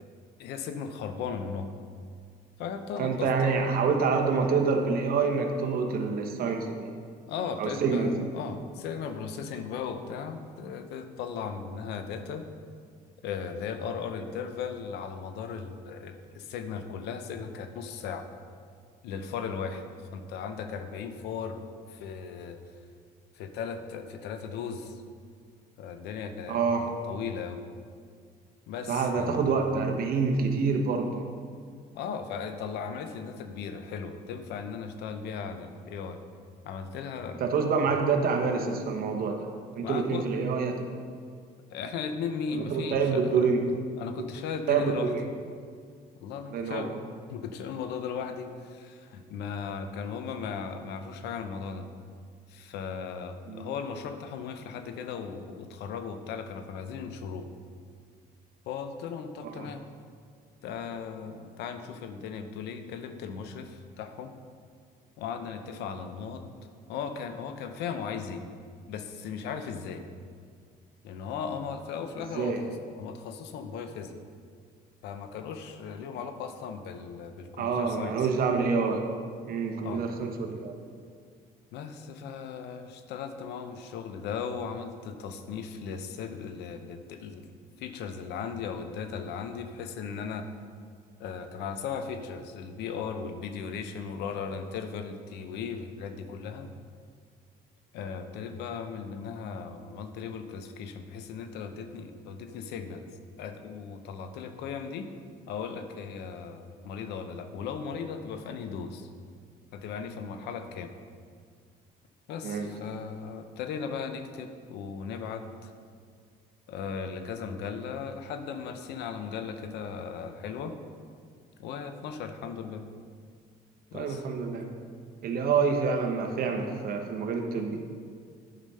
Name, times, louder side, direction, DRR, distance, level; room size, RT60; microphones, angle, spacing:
voice 1, 0.4-1.7 2.6-3.6 7.3-12.5 13.2-18.3 19.0-19.8 20.1-22.6 23.3-25.0 25.8-26.6 26.9-27.6 28.7-29.4 31.9-36.2 36.6-37.4 39.8-40.3 41.7-43.4 44.0-45.1 46.2-51.9 52.5-57.5 58.7-59.8 60.6-64.3 65.2-66.4 66.9-68.4 68.9-70.0 71.0-72.7 73.0-74.2 75.0-78.3 79.8-80.0 81.7-87.5 87.8-90.5 91.2-96.7 97.9-103.1 103.4-105.1 105.5-109.1 109.7-110.9 112.3-115.7 116.7-120.8 121.6-122.9 123.9-124.2, left 6 dB, 85° left, 8 dB, 0.8 m, -37 dB
voice 2, 3.0-6.9 7.6-8.3 26.5-26.9 28.9-31.2 37.3-39.5 39.8-40.9 42.7-43.6 44.7-45.2 46.5-46.9 53.5-53.7 59.4-59.7 72.3-72.6 77.6-79.1 79.5-80.8 112.4-112.7 123.9-124.7 125.2-127.8, right 5 dB, 60° right, 3 dB, 1.2 m, -27 dB
11.0 x 5.0 x 5.5 m, 2.1 s
cardioid pair, 110°, 17 cm